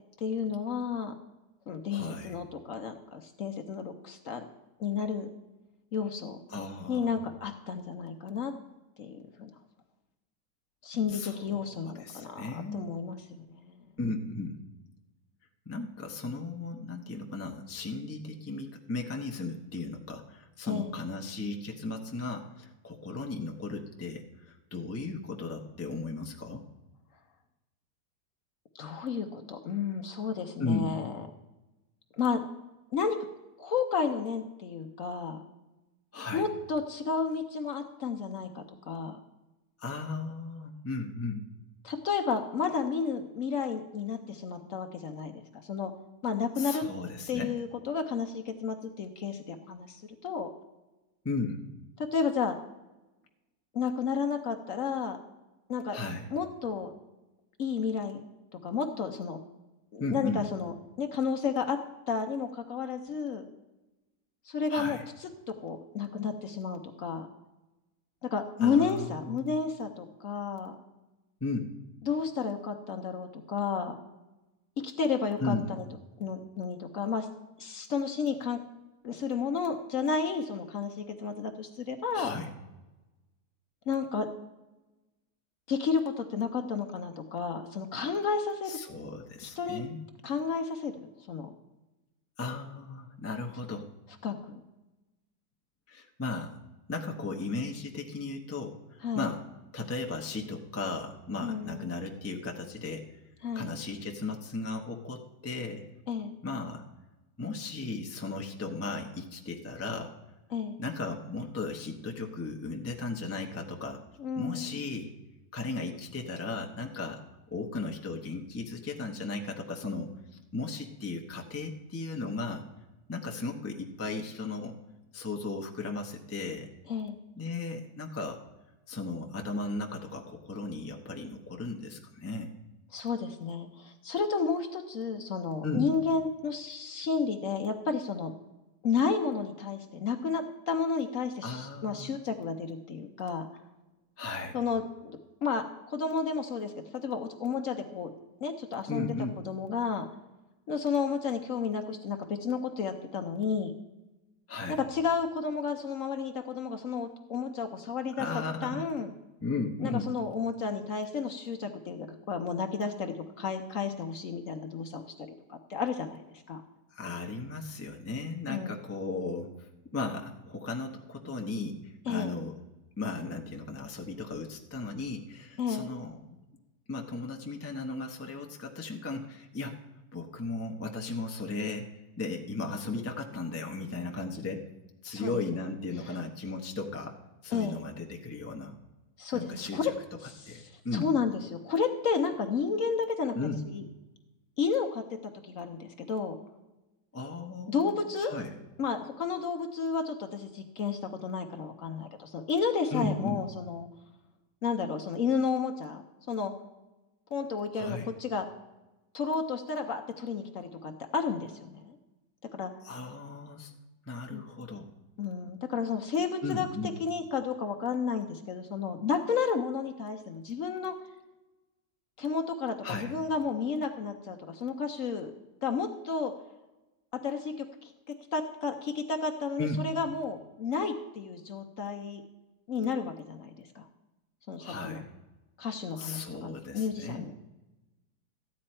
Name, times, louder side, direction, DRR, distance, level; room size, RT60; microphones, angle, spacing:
voice 1, 0.2-1.1 1.7-4.5 4.8-5.3 5.9-6.4 6.9-8.5 9.0-9.5 10.8-13.8 20.6-20.9 28.7-31.1 32.2-32.4 32.9-33.3 33.6-35.4 36.3-39.2 41.8-45.9 46.2-46.9 47.3-50.5 52.0-52.6 53.7-55.2 55.7-56.0 56.3-56.9 57.6-58.2 58.6-59.4 59.9-61.8 62.1-63.5 64.4-67.3 68.2-70.7 72.0-73.9 74.8-75.8 76.2-77.3 77.6-78.6 79.0-82.3 83.9-84.3 85.7-88.8 89.4-89.8 90.2-91.5 94.2-94.6 99.0-99.3 101.4-101.9 103.4-103.7 106.1-106.4 110.5-110.8 114.2-114.8 126.9-127.2 132.9-138.3 138.8-143.5 144.5-148.1 148.4-149.1 149.5-150.1 150.7-153.7 154.7-158.3 158.6-159.1 159.8-166.6 168.5-168.7 172.1-172.3 175.6-175.9 185.1-185.4 187.5-187.8 189.2-189.9 190.2-193.4 193.7-193.8 194.6-196.4 197.7-198.3 198.8-203.9 204.6-206.0 206.3-206.5 207.3-208.5 209.1-212.0 212.5-212.7 214.3-214.4 215.2-216.7 217.0-220.9 222.2-225.3 225.6-226.3 227.1-227.9 228.3-232.2 232.7-233.9 234.5-235.0 235.6-237.4, left 5 dB, 60° left, 6 dB, 1.0 m, -32 dB
voice 2, 1.9-2.3 6.5-7.2 11.1-11.6 12.0-12.9 14.0-14.6 15.7-26.6 30.6-31.0 36.1-36.4 39.8-41.5 46.6-47.5 51.2-51.6 55.9-56.3 60.0-60.4 64.7-65.0 68.6-69.6 71.4-71.7 75.4-75.7 82.1-82.5 88.7-90.0 92.4-93.9 95.9-96.6 96.9-99.4 99.7-103.1 103.5-105.8 106.4-106.8 107.4-110.2 110.8-114.0 114.4-115.1 115.5-120.1 120.5-122.7 123.1-124.7 125.1-126.7 127.4-128.4 128.9-132.5 135.6-135.9 141.4-142.1 144.2-144.6 148.9-149.4 154.5-154.8 158.2-158.9 159.4-160.1 166.9-171.8 172.1-172.5 173.0-176.4 176.9-179.8 180.1-181.9 182.2-184.7 185.0-187.1 187.4-188.8 189.3-189.9 190.4-191.1 193.3-193.6 197.1-198.5 202.9-203.4 207.7-208.1 212.8-213.7 214.1-214.9 216.4-216.9 222.8-223.2 229.6-229.8 234.6-235.1 236.0-237.3, left 3 dB, 15° left, 2 dB, 0.5 m, -36 dB
14.0 x 9.6 x 4.3 m, 1.0 s
omnidirectional pair, 1.8 m